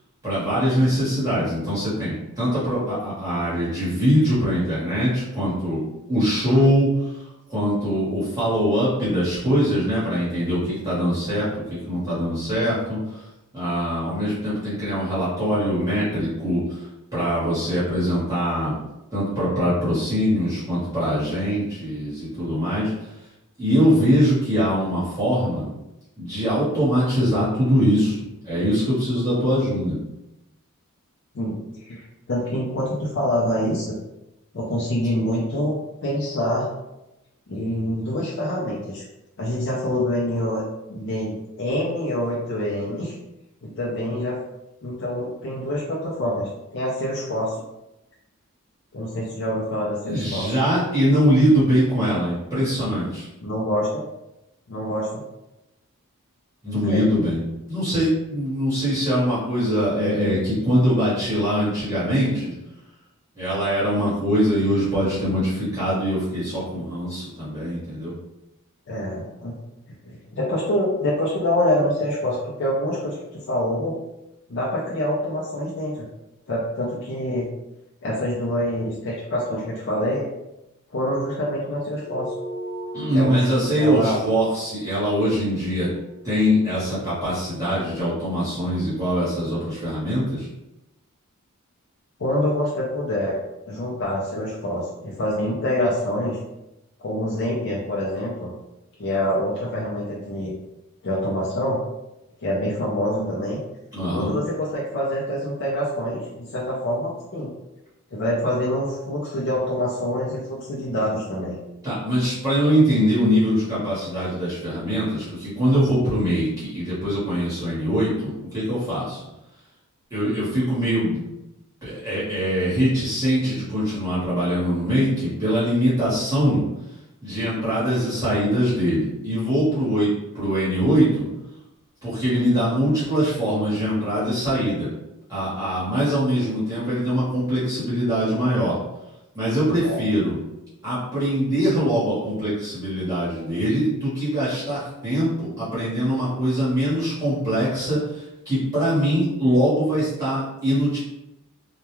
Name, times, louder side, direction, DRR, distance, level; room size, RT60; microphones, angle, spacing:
voice 1, 0.2-5.8 6.1-7.1 7.5-13.0 13.5-16.8 17.1-18.8 19.1-22.9 23.6-25.7 26.2-29.9 50.0-53.3 56.6-57.4 57.7-62.5 63.3-68.1 82.9-85.9 86.2-90.5 103.9-104.3 111.8-119.2 120.1-121.2 121.8-126.6 127.2-131.3 132.0-134.9 135.3-138.8 139.3-140.4 140.8-151.0, equal, 15° right, -11 dB, 1.0 m, -22 dB
voice 2, 31.8-34.0 34.5-36.7 37.5-39.0 39.4-40.6 40.9-43.1 43.6-44.4 44.8-47.6 48.9-50.5 53.4-54.0 54.7-55.2 56.9-57.0 68.9-69.6 70.0-73.2 73.5-73.9 74.5-76.1 76.5-77.5 78.0-80.2 80.9-82.3 83.1-84.3 92.2-93.4 93.7-96.4 97.0-98.5 99.0-100.5 101.0-101.8 102.4-103.6 104.1-107.5 108.1-111.6 139.8-140.0, left 1 dB, 55° left, -5 dB, 0.4 m, -26 dB
sound 1, 82.0-86.8, equal, 75° left, 0.8 m, -38 dB
2.2 x 2.1 x 2.9 m, 0.92 s
head